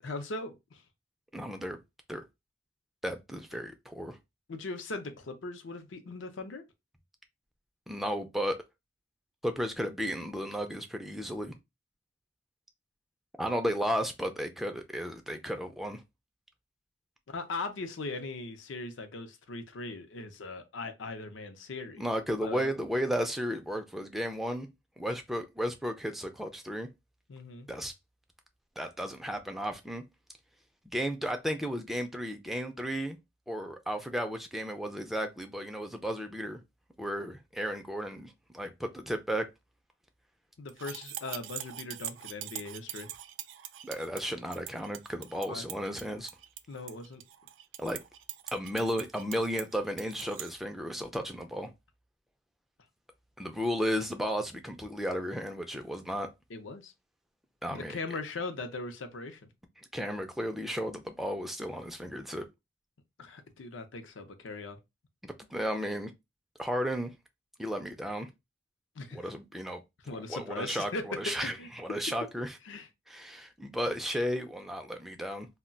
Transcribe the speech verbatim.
How so? No, they're they're that is very poor. Would you have said the Clippers would have beaten the Thunder? No, but Clippers could have beaten the Nuggets pretty easily. I know they lost, but they could is they could have won. Uh, obviously, any series that goes three three is a I, either man series. No, because the way the Um, way that series worked was game one, Westbrook Westbrook hits a clutch three. mhm. That's that doesn't happen often. Game th I think it was game three. Game three, or I forgot which game it was exactly, but you know, it was a buzzer beater where Aaron Gordon like put the tip back. The first uh, buzzer beater dunk in N B A history. That that should not have counted because the ball was Why? still in his hands. No, it wasn't. Like a milli a millionth of an inch of his finger was still touching the ball. And the rule is the ball has to be completely out of your hand, which it was not. It was. I The mean, camera showed that there was separation. the camera clearly showed that the ball was still on his fingertip. I do not think so, but carry on. But I mean, Harden, he let me down. What a you know What a what what a surprise. shocker! What a shock! What a shocker! But Shea will not let me down.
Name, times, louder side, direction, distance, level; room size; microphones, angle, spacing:
voice 1, 0.0-0.8 4.5-6.6 17.3-22.1 22.4-22.7 27.3-27.7 40.6-43.1 45.3-45.7 46.7-47.2 56.5-56.9 57.7-59.5 63.2-64.8 69.0-69.3 70.0-71.7 72.6-72.9, left 3 dB, 75° left, 0.6 m, -39 dB
voice 2, 1.3-1.8 2.1-2.2 3.0-4.2 7.9-8.6 9.4-11.5 13.4-16.0 22.0-24.7 25.0-26.9 27.7-27.9 28.8-30.0 30.9-33.2 33.5-36.6 37.0-39.5 43.8-46.3 47.8-48.0 48.5-51.7 53.4-56.3 57.6-58.0 59.9-62.4 65.2-66.1 66.6-67.1 67.6-68.3 69.1-69.8 70.1-72.5 73.1-75.5, equal, ahead, 0.3 m, -34 dB
sound 1, 40.7-50.5, right 12 dB, 75° right, 0.3 m, -43 dB
2.3 x 2.2 x 3.7 m
head